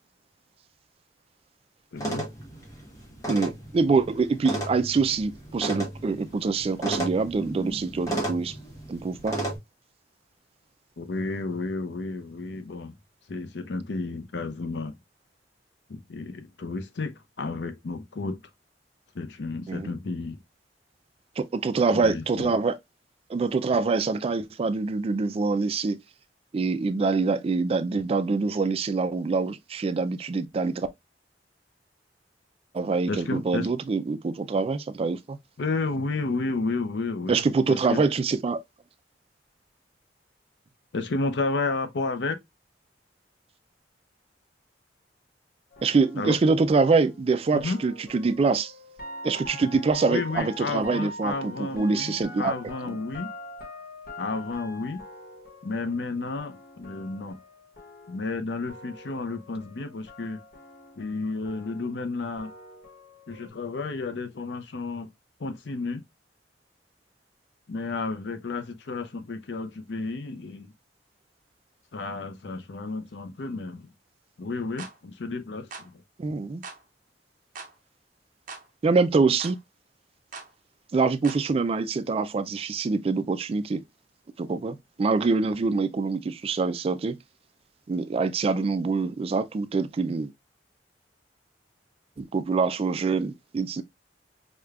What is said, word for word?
Et, bon, et puis Haïti aussi possède un potentiel considérable dans, dans le secteur du tourisme. Vous ne trouvez pas? Oui, oui, oui, oui. Bon, c'est un pays quasiment et, touristique avec nos côtes. C'est un, mmh. un pays. Ton, ton travail, ton travail, dans ton travail, ça ne t'arrive pas de, de, de devoir laisser et, et d'aller et de, de devoir laisser là où, là où tu es d'habitude d'aller travailler. Travailler quelque part d'autre pour ton travail, ça ne t'arrive pas? Oui, oui, oui, oui, oui, oui. Est-ce que pour ton travail, tu ne sais pas? Est-ce que mon travail a rapport avec? Est-ce que, est-ce que dans ton travail, des fois, mm-hmm. tu, te, tu te déplaces? Est-ce que tu te déplaces avec, oui, oui, avec ton avant, travail, des fois, avant, pour, pour, pour laisser cette là? Avant, oui. Avant, oui. Mais maintenant, euh, non. Mais dans le futur, on le pense bien parce que et, euh, le domaine là que je travaille, il y a des formations continues, mais avec la situation précaire du pays, ça, ça se ralentit un peu, mais oui, oui, on se déplace. Mmh. Et en même temps aussi, la vie professionnelle en Haïti est à la fois difficile et pleine d'opportunités. Tu comprends? Malgré un environnement économique et social incertain, Haïti a de nombreux atouts tels qu'une une population jeune et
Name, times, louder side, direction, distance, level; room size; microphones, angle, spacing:
voice 1, 1.9-2.3 11.0-13.0 13.3-14.9 15.9-18.4 19.1-20.4 21.9-22.5 33.1-33.7 35.6-38.0 40.9-42.4 46.2-46.4 47.5-47.8 50.1-53.3 54.2-55.0 55.6-57.4 58.1-60.4 61.0-62.5 63.3-65.1 65.4-66.0 67.7-70.7 71.9-73.9 74.4-76.0, left 3 dB, 75° left, 0.6 m, -32 dB
sound 1, 2.0-9.6, right 1 dB, 20° left, 0.8 m, -34 dB
voice 2, 3.3-8.6 8.9-9.4 19.7-19.9 21.4-22.8 23.3-26.0 26.5-30.9 32.7-35.4 37.3-38.6 45.8-48.7 49.2-52.5 52.8-53.0 76.2-76.6 78.8-79.6 80.9-83.8 84.4-87.2 87.9-90.3 92.2-93.8, right 4 dB, 35° right, 0.3 m, -25 dB
sound 2, 45.7-58.4 58.7-63.5, left 1 dB, 55° left, 1.0 m, -44 dB
sound 3, 74.8-75.0 75.7-75.9 76.6-76.8 77.5-77.7 78.5-78.7 79.4-79.6 80.3-80.5 81.2-81.4, right 4 dB, 50° right, 0.7 m, -41 dB
4.8 x 2.2 x 2.3 m
head